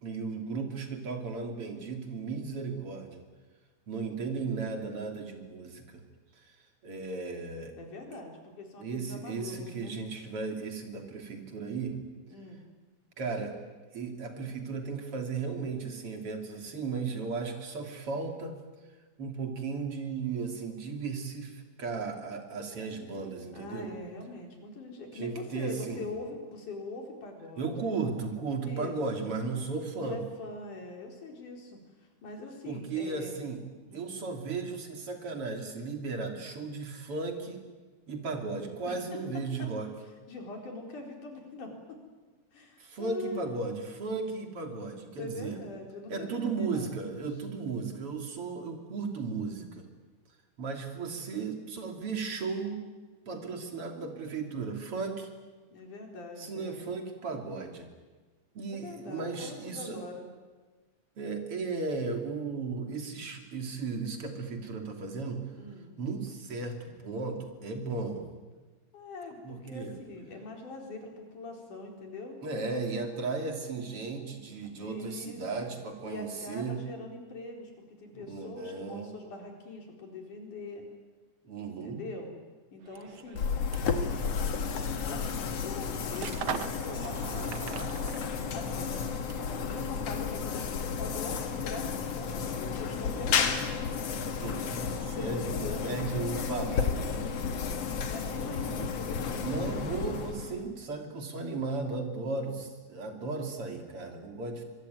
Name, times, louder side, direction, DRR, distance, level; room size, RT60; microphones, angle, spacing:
voice 1, 0.0-3.2 3.9-6.0 6.4-6.5 6.8-7.8 8.1-8.2 8.8-12.0 13.2-13.6 13.9-18.6 19.2-23.9 25.1-26.1 27.6-30.2 32.6-33.6 33.9-37.6 38.1-39.9 42.8-45.6 46.1-49.9 50.6-52.8 53.3-55.3 56.4-57.9 58.6-60.0 61.2-65.4 66.0-68.2 69.4-70.0 72.4-76.8 78.1-79.1 81.4-82.0 94.4-97.3 98.6-98.9 99.4-104.6, right 4 dB, 45° right, 4 dB, 3.8 m, -35 dB
voice 2, 7.8-10.0 12.3-12.6 23.5-27.9 28.6-29.3 30.0-31.8 32.2-33.4 33.9-34.2 38.9-39.0 39.6-39.7 40.3-42.0 42.5-43.5 45.2-46.9 55.7-56.8 58.7-60.3 65.6-66.0 68.9-72.4 74.8-75.7 76.0-77.7 78.0-80.8 81.7-82.3 82.7-86.4 86.9-88.3 88.5-89.1 89.4-93.8 94.5-94.8 95.1-96.2 96.5-97.7 98.0-99.8, left 3 dB, 75° left, 2 dB, 5.8 m, -43 dB
sound 1, 82.8-89.6, right 8 dB, 85° right, 0.9 m, -42 dB
sound 2, 83.4-100.7, left 6 dB, 55° left, 2.7 m, -32 dB
26.0 x 22.0 x 9.5 m, 1.3 s
omnidirectional pair, 3.6 m